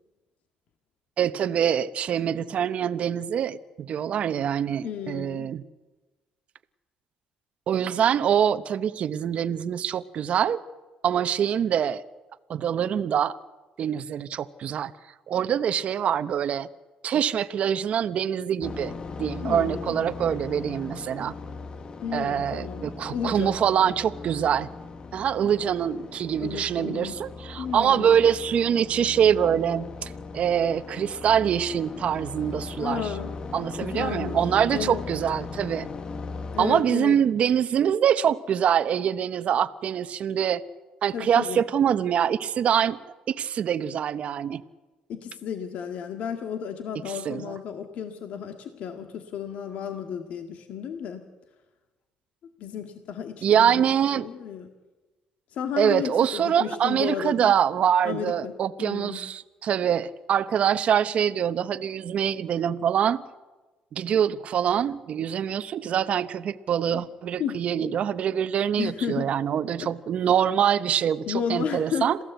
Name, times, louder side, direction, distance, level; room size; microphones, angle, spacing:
voice 1, 1.2-5.6 7.7-10.6 11.0-12.0 12.5-13.4 13.8-14.9 15.3-16.7 17.0-21.3 22.1-24.7 25.1-33.1 33.5-35.9 36.6-40.6 41.0-43.0 43.3-44.6 47.1-47.6 53.4-54.3 55.8-63.2 63.9-72.2, right 8 dB, 55° right, 0.9 m, -24 dB
voice 2, 4.8-5.5 19.4-20.0 22.0-23.6 26.4-27.2 27.6-28.1 32.8-33.3 33.8-34.4 34.7-35.0 36.5-37.2 41.1-41.6 45.1-51.2 52.6-53.9 54.1-54.7 55.5-57.5 58.0-58.5 58.8-59.2 66.9-67.1 67.4-67.6 68.8-69.3 69.8-69.9 71.3-72.1, left 8 dB, 65° left, 1.8 m, -33 dB
sound 1, 18.6-36.8, left 4 dB, 35° left, 1.1 m, -38 dB
27.0 x 16.0 x 8.2 m
cardioid pair, 100°, 3 cm